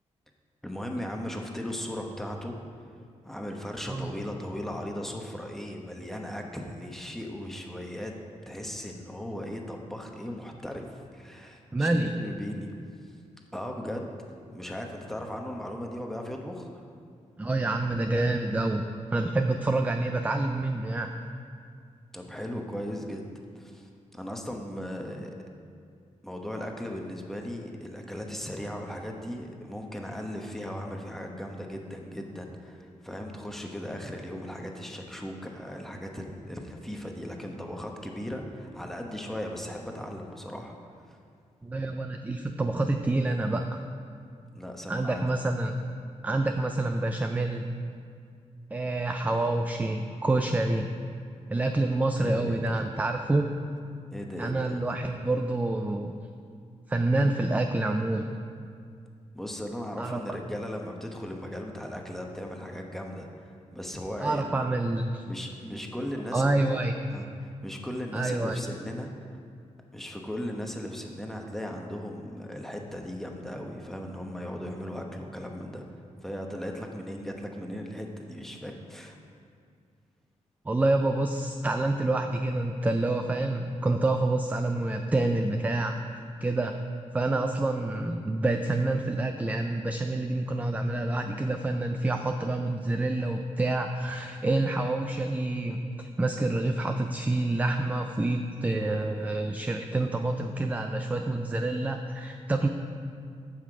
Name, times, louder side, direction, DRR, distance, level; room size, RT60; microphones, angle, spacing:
voice 1, 0.6-2.6 3.2-8.1 8.5-12.7 13.0-13.1 13.5-14.1 14.5-16.8 22.1-23.3 23.5-25.4 26.2-40.7 41.1-41.2 44.5-45.3 52.2-52.9 54.1-55.0 59.3-64.6 65.3-66.7 67.1-69.1 69.9-79.2, equal, 5° left, 1 dB, 1.1 m, -37 dB
voice 2, 11.7-12.1 17.4-18.8 19.1-21.1 41.6-43.8 44.9-45.7 46.2-47.7 48.7-50.9 51.5-53.5 54.4-56.2 56.9-58.3 60.0-60.2 64.2-65.2 66.3-66.9 68.1-68.6 80.7-86.0 86.4-86.8 87.1-102.7, right 2 dB, 15° right, 5 dB, 0.4 m, -27 dB
14.5 x 5.8 x 4.9 m, 2.3 s
wide cardioid pair, 120°, 12 cm